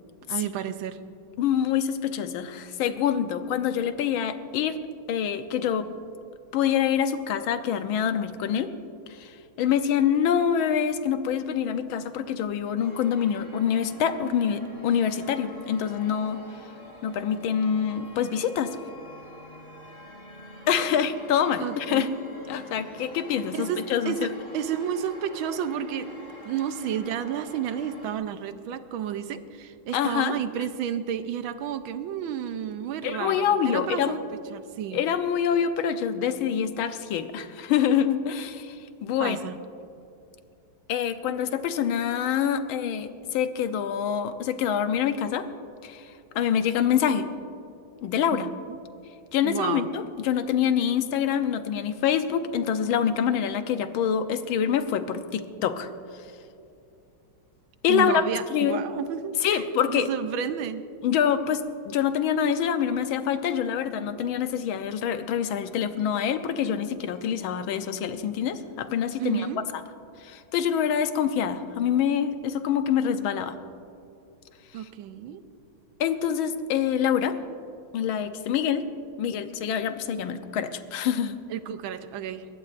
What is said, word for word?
a mi parecer. Muy sospechoso. Segundo, cuando yo le pedía ir, eh, que yo pudiera ir a su casa a quedarme a dormir con él, él me decía, no, bebé, es que no puedes venir a mi casa porque yo vivo en un condominio universita- uni- universitario, entonces no, no permiten, pues, visitas. Todo mal. Ok. O sea, ¿qué, qué piensas? Eso es, Sospechoso, eso, ¿cierto? eso es muy sospechoso porque, no sé, ya las señales estaban, las red flag, como dicen, estaban ahí Ajá. presentes y era como que, mm, muy Era muy raro, era obvio, para era, sospechar, sí, era muy obvio, pero yo decidí estar ciega. Bueno, pasa. eh, cuando esta persona eh, se quedó, se quedó a dormir a mi casa, a mí me llega un mensaje de Laura. Yo en ese Wow. momento, yo no tenía ni Instagram, no tenía ni Facebook, entonces la única manera en la que ella pudo escribirme fue por TikTok. Y Y no Laura me había, escribe, wow, sí, me porque sorprende. yo, pues, yo no tenía nada de eso, y a mí no me hacía falta, yo la verdad no tenía necesidad de re- revisar el teléfono a él porque yo ni siquiera utilizaba redes sociales, ¿entiendes? Apenas si tenía Ujú. WhatsApp. Entonces yo no era desconfiada, a mí me, eso como que me resbalaba. Ok. Entonces, eh, Laura, la ex de Miguel, Miguel se llama, se llama el cucaracho. El cucaracho, ok.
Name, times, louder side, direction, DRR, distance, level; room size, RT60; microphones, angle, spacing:
voice 1, 0.3-1.0 21.6-22.2 23.5-26.1 26.4-34.2 34.5-35.0 39.2-39.6 48.3-48.5 49.4-49.9 57.9-60.8 69.2-69.6 74.7-75.4 81.5-82.5, right 9 dB, 75° right, 10 dB, 1.4 m, -31 dB
voice 2, 1.4-4.8 5.1-5.9 6.5-8.7 9.1-16.4 17.0-18.8 20.7-22.1 22.5-24.1 29.9-30.3 33.0-34.2 34.9-39.4 40.9-45.5 45.8-47.3 48.0-48.5 49.3-55.9 57.8-58.2 58.5-58.8 59.4-60.1 61.0-69.5 70.2-73.6 76.0-77.4 77.9-78.9 79.2-81.4, left 8 dB, 75° left, 9 dB, 1.5 m, -26 dB
sound 1, 12.8-28.1, equal, 25° left, 2.8 m, -44 dB
22.5 x 18.5 x 2.5 m, 2.6 s
omnidirectional pair, 2.3 m